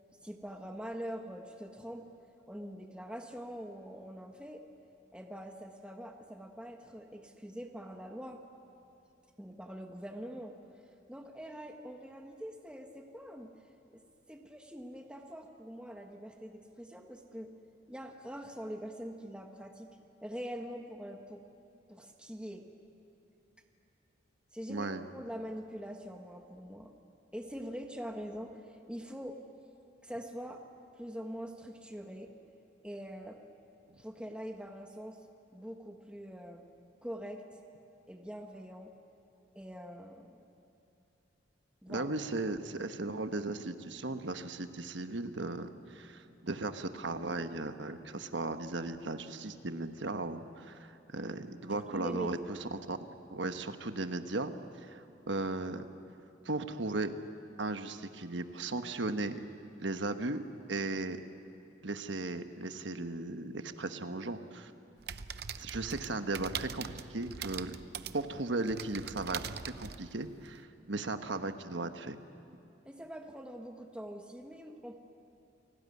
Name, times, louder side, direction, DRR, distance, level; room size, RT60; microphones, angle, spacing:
voice 1, 0.2-2.0 2.5-4.6 5.1-8.4 9.4-10.6 11.1-13.5 13.9-14.0 14.3-17.5 17.9-19.9 20.2-21.4 21.9-22.6 24.5-26.9 27.3-29.4 30.0-30.6 31.0-32.3 32.8-33.4 34.0-35.2 35.5-36.6 37.0-37.4 38.1-38.9 39.5-40.3 41.8-42.1 51.7-52.6 72.8-74.9, equal, 5° right, 3 dB, 1.3 m, -44 dB
voice 2, 24.7-25.0 41.9-53.0 53.3-54.5 54.8-55.8 56.4-57.1 57.6-59.4 59.8-61.2 61.8-64.7 65.6-67.8 68.1-72.2, right 2 dB, 75° right, 8 dB, 1.3 m, -36 dB
sound 1, 65.0-70.6, right 7 dB, 55° right, 0.7 m, -42 dB
29.0 x 18.5 x 9.8 m, 2.7 s
head